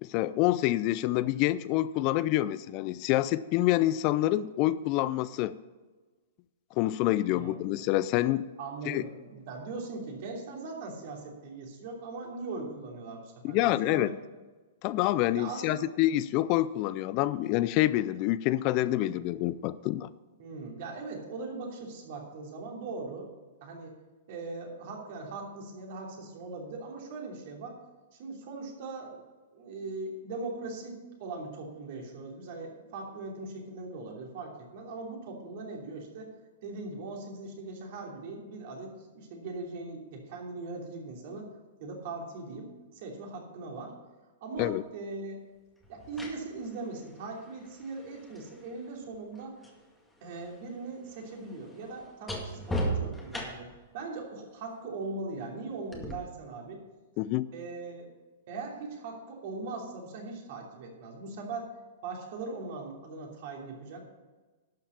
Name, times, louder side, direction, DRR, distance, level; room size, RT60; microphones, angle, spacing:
voice 1, 0.0-5.6 6.8-8.5 8.9-9.0 13.4-14.1 14.8-20.1 44.6-44.8 57.2-57.5, left 15 dB, 45° left, 17 dB, 0.4 m, -27 dB
voice 2, 7.3-7.6 8.6-13.6 13.8-14.1 15.3-15.9 20.4-23.3 23.6-23.9 24.3-27.7 28.1-29.2 29.5-36.3 36.6-41.5 41.8-42.7 42.9-43.9 44.4-45.4 45.9-49.5 50.2-53.7 53.9-56.8 57.5-58.1 58.5-61.7 62.0-64.1, right 3 dB, 55° right, 0 dB, 3.0 m, -40 dB
sound 1, 44.6-44.7 45.8-49.8 50.1-53.9 55.9-56.1, right 1 dB, 10° left, 2.1 m, -38 dB
12.0 x 5.7 x 7.1 m, 1.3 s
hypercardioid pair, 120°, 0 cm